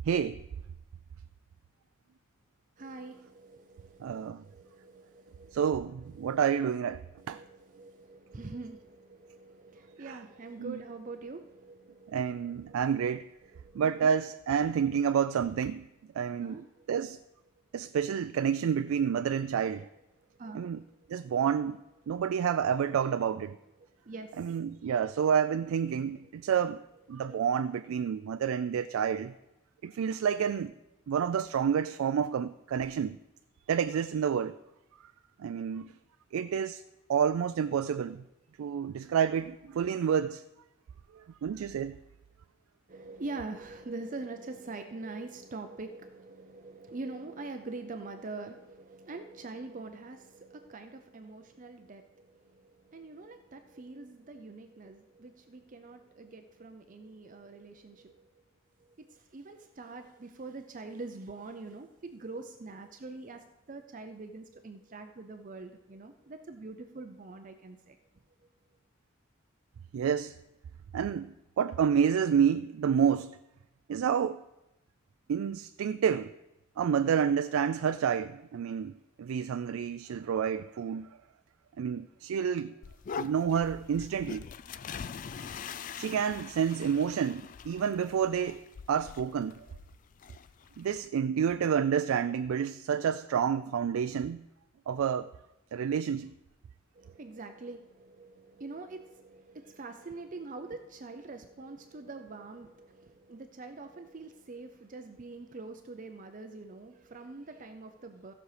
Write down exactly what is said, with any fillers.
Hey, Hi. uh, so what are you doing right? Yeah, I'm good. How about you? And I'm great, but as I'm thinking about something, I Huh? mean, there's a special connection between mother and child. I Uh, mean, this bond, nobody have ever talked about it. I yes. mean, yeah. So I've been thinking, it's a the bond between mother and their child. It feels like an one of the strongest form of com- connection that exists in the world. I mean, it is almost impossible to describe it fully in words, wouldn't you say? Yeah, this is such a si- nice topic. You know, I agree the mother and child bond has a kind of emotional depth. And you know, like that feels the uniqueness which we cannot uh, get from any uh, relationship. It's even start before the child is born, you know. It grows naturally as the child begins to interact with the world, you know. That's a beautiful bond, I can say. Yes. And what amazes me the most is how instinctive a mother understands her child. I mean, if he's hungry, she'll provide food. I mean, she'll know her instantly. She can sense emotion even before they are spoken. This intuitive understanding builds such a strong foundation of a relationship. Exactly. You know, it's it's fascinating how the child responds to the warmth. The child often feels safe just being close to their mothers, you know, from the time of the birth.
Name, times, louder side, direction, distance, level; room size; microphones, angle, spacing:
voice 1, 0.0-0.4 4.0-4.4 5.5-7.4 10.0-10.2 10.6-10.8 12.1-13.3 13.7-15.9 16.1-16.6 16.9-17.2 17.7-19.9 20.5-20.8 21.1-23.6 24.4-26.8 27.1-29.3 29.8-30.7 31.1-33.2 33.7-34.6 35.4-35.9 36.3-36.8 37.1-38.2 38.6-40.4 41.1-42.0 69.9-70.4 70.9-73.4 73.9-74.4 75.3-76.3 76.8-78.9 79.2-81.1 81.8-82.7 83.2-84.5 85.9-89.7 90.8-94.4 94.9-95.3 95.7-96.3, right 7 dB, 90° right, 0.3 m, -29 dB
voice 2, 2.8-5.7 6.2-6.4 7.1-12.8 13.5-14.1 16.4-16.9 20.3-20.9 24.1-24.5 42.9-58.2 58.8-68.0 96.9-108.3, right 3 dB, 40° right, 0.5 m, -44 dB
sound 1, 82.8-91.1, left 6 dB, 40° left, 0.3 m, -43 dB
16.0 x 6.2 x 4.9 m
head